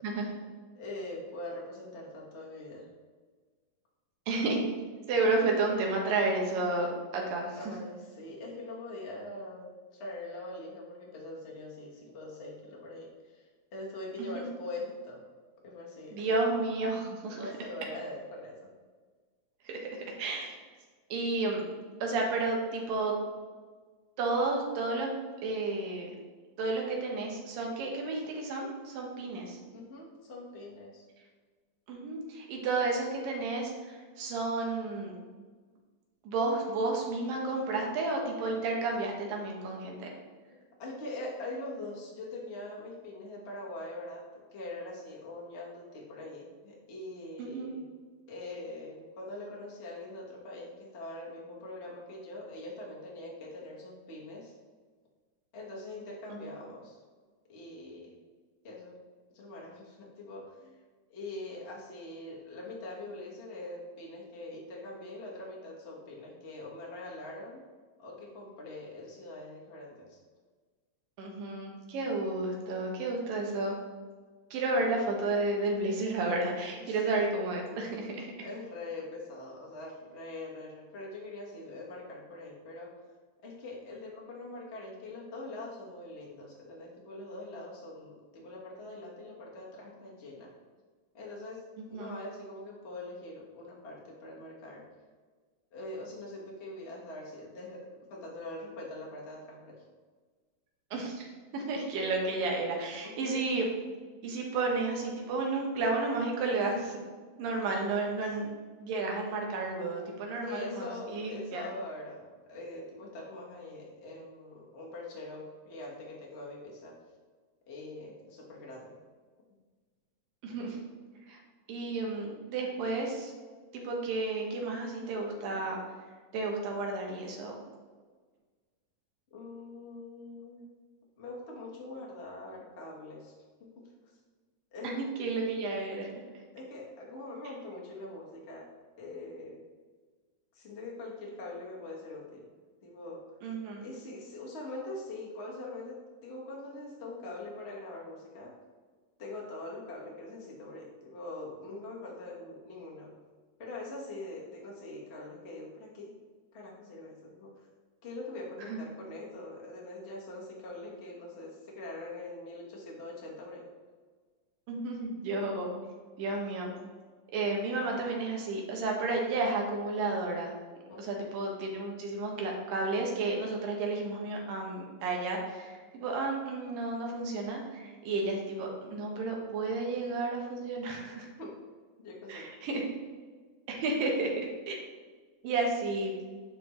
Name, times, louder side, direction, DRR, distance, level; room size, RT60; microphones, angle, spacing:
voice 1, 0.7-2.9 7.6-15.2 15.6-16.3 17.3-18.7 29.7-31.0 40.5-47.9 48.3-54.5 55.5-57.0 57.5-58.2 58.6-58.9 59.3-60.8 61.1-67.6 68.0-70.2 76.8-77.1 78.0-82.9 83.4-90.5 91.1-94.8 95.7-99.8 103.0-103.4 110.3-116.9 117.7-118.9 129.3-130.7 131.2-133.3 134.7-135.0 136.5-138.7 139.0-139.6 140.5-142.5 142.8-143.2 143.8-148.5 149.2-153.1 153.6-156.2 156.5-157.7 158.0-163.6 170.9-171.3 181.4-181.6 182.0-182.8, left 2 dB, 65° left, -3 dB, 0.6 m, -43 dB
voice 2, 4.3-4.6 5.1-7.6 14.3-14.4 16.1-17.5 19.6-20.6 21.1-21.6 22.0-23.1 24.2-25.1 25.4-26.1 26.6-29.6 31.9-35.1 36.2-40.1 47.4-47.7 56.3-56.4 71.2-73.8 74.5-78.3 91.8-92.1 100.9-101.3 101.5-103.7 104.2-107.0 107.4-108.5 108.8-111.7 120.4-120.8 121.3-121.4 121.7-123.3 123.7-125.8 126.3-127.6 135.0-136.1 143.4-143.9 158.7-158.8 164.7-165.7 166.2-166.7 167.3-170.5 171.0-181.3 182.3-182.8 183.7-184.8 185.4-186.1, right 3 dB, 90° right, 0 dB, 3.0 m, -32 dB
9.7 x 5.1 x 3.2 m, 1.4 s
omnidirectional pair, 3.8 m